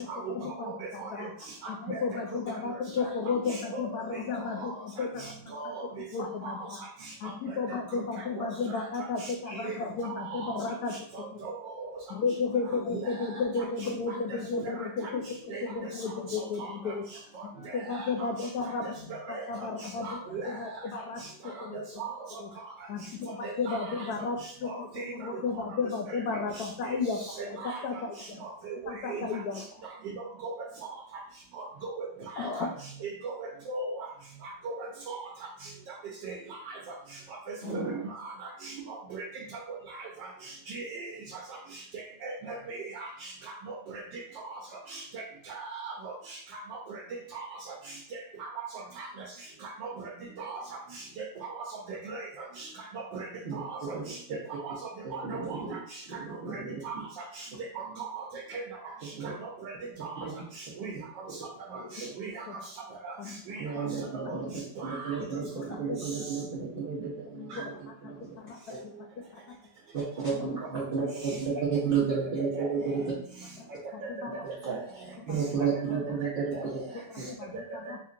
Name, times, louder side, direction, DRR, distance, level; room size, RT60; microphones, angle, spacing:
voice 1, 0.0-1.3 1.6-6.8 7.2-11.1 11.3-11.4 12.1-17.3 17.6-19.0 19.3-20.2 20.5-22.0 22.4-22.5 22.9-28.4 28.9-29.6 32.4-32.7 61.8-62.1 62.5-62.6 63.2-63.3 64.2-64.5 65.6-66.0 67.3-67.7 68.0-68.9 69.3-69.6 70.3-70.5 73.6-74.4 75.2-75.4 76.9-78.0, left 4 dB, 70° left, 3 dB, 1.0 m, -34 dB
voice 2, 3.5-3.8 4.6-4.7 5.5-5.8 6.4-6.5 8.4-8.5 9.2-9.7 10.0-10.6 11.1-11.9 12.9-13.1 13.6-13.7 15.5-15.6 16.6-16.7 17.9-18.1 19.1-19.4 20.0-20.6 22.0-22.1 23.4-23.8 24.6-25.1 26.6-26.7 27.2-27.8 28.4-28.5 29.1-29.2 30.4-30.5 31.6-32.1 33.0-33.3 33.7-34.1 34.8-35.2 36.2-36.3 37.7-37.8 38.2-38.3 38.6-38.7 39.1-39.2 39.9-40.0 40.7-41.1 41.9-43.3 44.5-44.6 44.9-45.2 45.5-46.1 47.3-47.4 48.4-48.5 49.0-49.1 49.8-49.9 50.4-50.6 51.2-51.3 51.9-52.3 52.6-52.7 53.1-53.3 53.5-54.2 54.6-54.7 55.1-55.6 56.5-56.6 56.8-57.0 57.3-57.4 57.8-58.2 58.5-58.6 59.4-59.5 60.0-60.1 60.8-60.9 61.7-62.4 63.0-63.1 63.5-63.6 64.2-64.3 64.8-65.1 67.5-67.6 72.4-72.7 74.6-74.8 76.2-76.6, right 4 dB, 85° right, -1 dB, 1.3 m, -38 dB
voice 3, 37.6-38.0 53.5-53.6 53.9-54.0 55.0-55.7 56.2-56.8 59.2-59.3 63.6-68.4 70.2-73.0 74.4-74.7 75.3-76.8 77.2-77.3, right 5 dB, 40° right, -8 dB, 0.9 m, -32 dB
4.2 x 2.7 x 2.5 m, 0.62 s
omnidirectional pair, 1.9 m